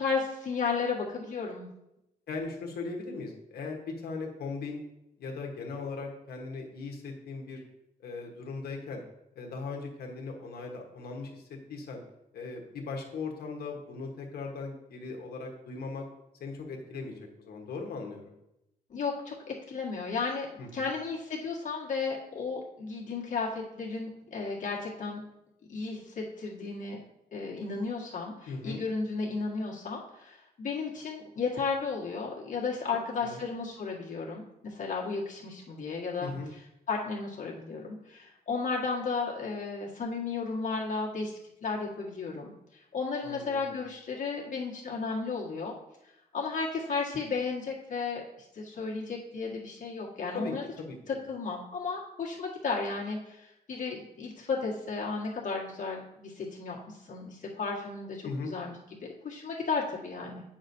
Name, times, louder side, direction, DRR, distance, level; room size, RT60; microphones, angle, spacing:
voice 1, 0.0-1.7 18.9-25.2 25.7-27.0 27.3-36.6 36.9-41.3 41.6-45.7 46.3-50.6 51.1-60.4, left 4 dB, 50° left, -3 dB, 1.7 m, -34 dB
voice 2, 2.3-4.8 5.2-7.6 8.0-9.0 9.3-12.0 12.3-16.1 16.4-18.4 20.6-20.9 28.5-28.8 33.2-33.4 36.2-36.5 43.2-43.8 50.3-51.2 58.2-58.5, left 4 dB, 75° left, 1 dB, 1.3 m, -39 dB
8.7 x 5.6 x 2.7 m, 0.87 s
cardioid pair, 135°, 16 cm